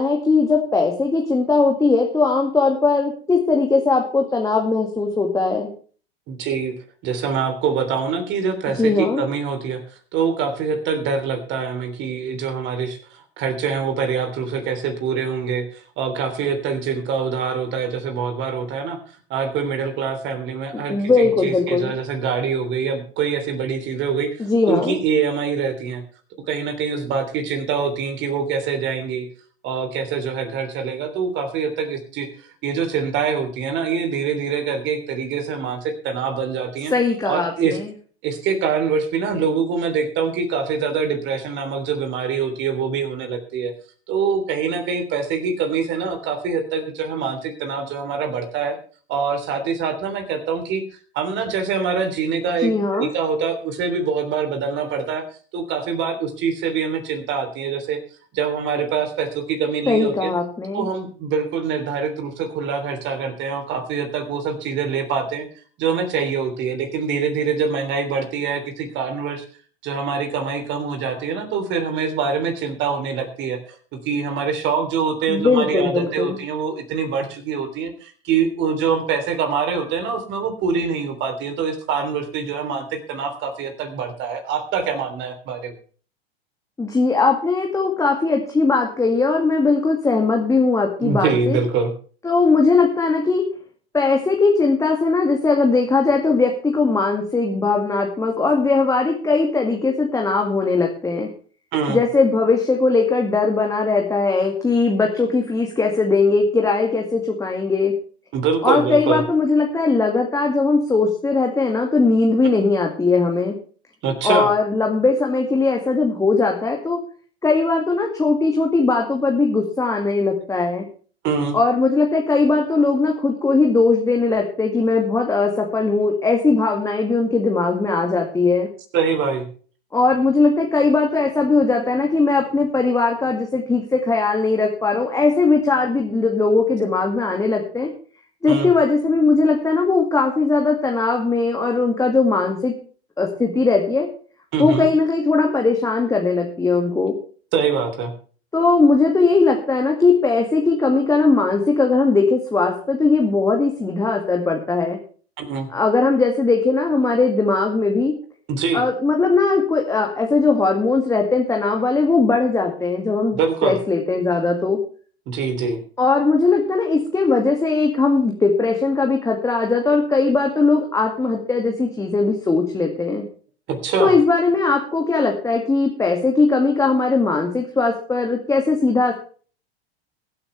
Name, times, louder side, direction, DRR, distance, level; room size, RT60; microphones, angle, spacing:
voice 1, 0.0-5.7 8.8-9.2 20.7-21.9 24.4-25.0 36.9-37.9 52.6-53.1 59.9-60.9 75.3-76.4 86.8-91.6 92.2-93.4 93.9-101.3 101.9-107.9 108.6-113.6 114.2-117.0 117.4-120.9 121.5-128.7 129.9-137.9 138.4-142.7 143.2-144.1 144.6-147.1 148.5-155.0 155.7-158.1 158.7-164.8 166.0-173.2 174.0-179.1, left 3 dB, 10° left, 1 dB, 2.2 m, -19 dB
voice 2, 6.3-6.7 7.0-9.8 10.1-19.0 19.3-26.0 26.5-29.3 29.6-32.3 32.6-36.9 37.2-37.8 38.2-43.7 44.1-48.8 49.1-50.8 51.1-55.2 55.5-58.0 58.3-60.3 60.7-65.5 65.8-69.4 69.8-73.6 73.9-85.7 91.0-91.9 101.7-102.0 108.3-109.2 114.0-114.5 121.2-121.6 128.9-129.5 138.5-138.7 144.5-144.9 147.5-148.1 155.4-155.7 158.5-158.8 163.3-163.7 165.3-165.8 173.7-174.1, right 6 dB, 35° right, 7 dB, 3.4 m, -24 dB
23.0 x 8.7 x 3.4 m, 0.41 s
figure-of-eight pair, 95°, 32 cm